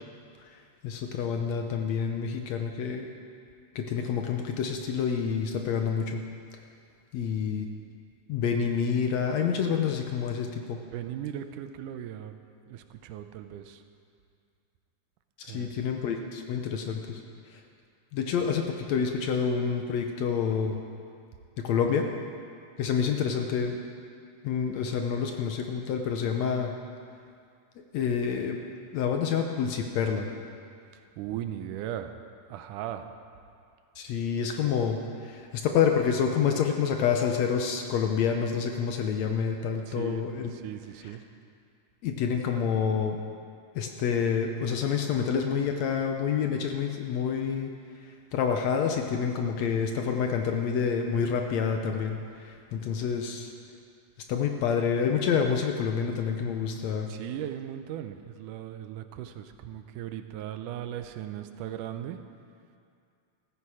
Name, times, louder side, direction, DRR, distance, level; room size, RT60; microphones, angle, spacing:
voice 1, 0.4-3.1 3.8-6.2 7.1-7.7 8.3-10.8 15.5-17.2 17.5-17.6 18.1-20.8 21.6-22.1 22.8-23.8 24.4-26.7 27.9-28.6 28.9-30.3 34.0-40.5 42.0-43.2 43.8-47.7 48.0-53.5 54.3-57.1, left 7 dB, 70° left, 4 dB, 1.8 m, -28 dB
voice 2, 10.9-12.4 12.7-13.8 15.4-15.8 30.9-32.1 32.5-33.1 39.9-40.2 40.5-41.2 57.1-62.2, right 11 dB, 80° right, 9 dB, 2.2 m, -38 dB
14.5 x 14.0 x 4.9 m, 2.3 s
omnidirectional pair, 3.7 m